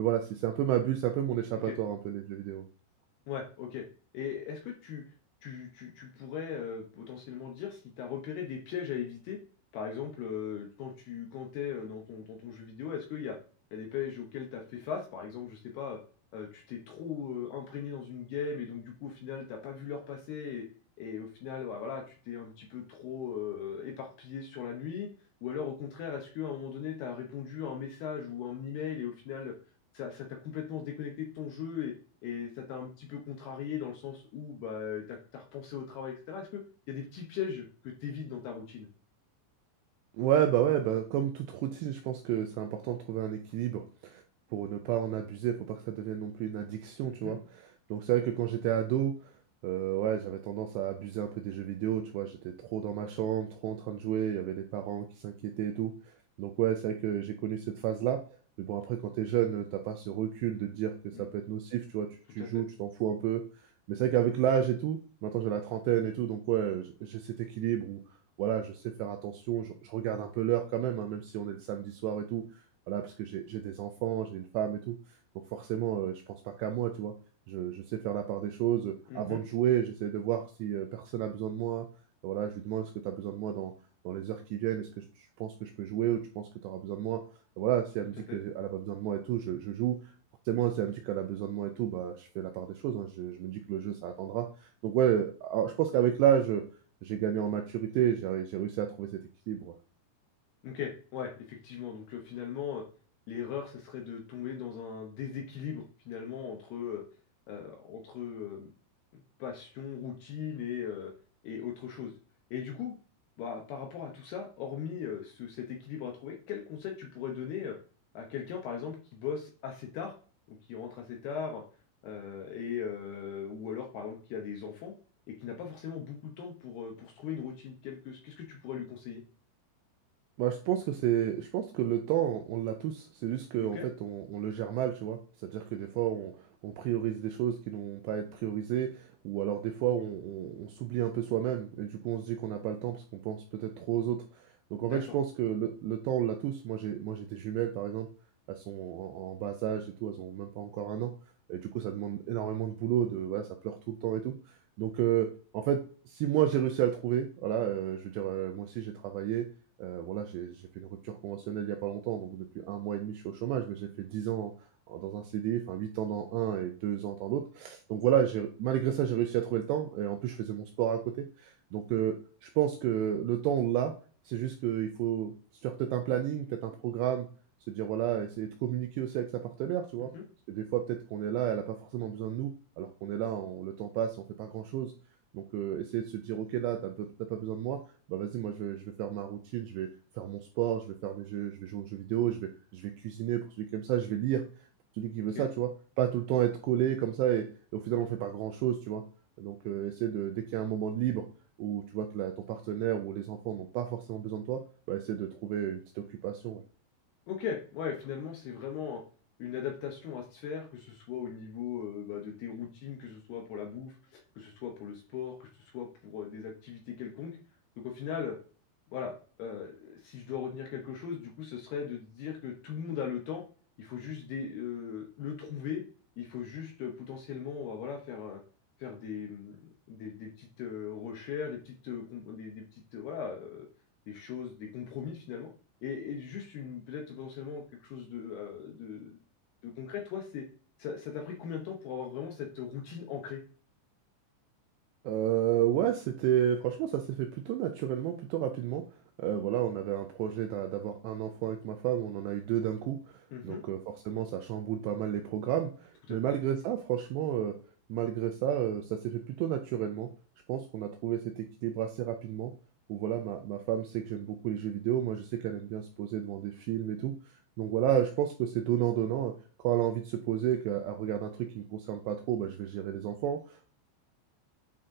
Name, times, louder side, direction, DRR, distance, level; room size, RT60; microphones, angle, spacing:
voice 1, 0.0-2.7 40.2-44.2 44.5-47.4 47.9-49.3 49.6-55.9 56.4-58.2 58.6-63.4 63.9-68.0 68.4-72.4 72.9-75.0 75.5-77.1 77.5-81.9 82.2-83.7 84.1-85.0 85.4-87.2 87.6-90.1 90.5-96.6 97.0-99.2 99.5-99.8 130.4-148.1 148.5-151.1 151.5-155.8 156.1-159.5 159.8-164.5 164.9-172.2 172.4-173.9 174.3-175.3 175.6-177.3 177.7-180.1 180.5-184.9 185.3-187.8 188.1-189.9 190.2-194.4 194.9-195.7 196.0-199.0 199.4-201.3 201.6-204.6 204.9-206.6 245.0-248.8 249.2-257.5 257.9-260.1 260.5-262.5 262.9-267.1 267.6-269.3 269.6-273.7, right 11 dB, 80° right, 5 dB, 2.5 m, -31 dB
voice 2, 3.3-3.9 4.1-5.0 5.4-9.4 9.7-13.4 13.7-16.0 16.3-20.6 21.0-25.1 25.4-29.5 29.9-31.9 32.2-38.9 47.0-47.4 61.1-61.2 62.4-62.5 79.1-79.4 88.3-88.4 100.6-102.8 103.3-107.0 107.5-108.7 109.4-111.1 111.4-112.1 112.5-113.0 113.4-117.8 118.1-120.1 120.5-121.6 122.0-124.9 125.3-129.2 133.6-133.9 144.8-145.0 180.1-180.2 195.3-195.5 207.3-209.0 209.4-217.4 217.8-218.4 218.9-223.4 223.8-225.8 226.2-228.4 228.8-229.6 229.9-233.7 234.1-235.5 235.8-239.2 239.6-240.5 240.8-243.4 253.3-253.6 256.1-256.2, left 8 dB, 75° left, 1 dB, 2.4 m, -39 dB
8.9 x 4.3 x 3.7 m, 0.41 s
omnidirectional pair, 5.6 m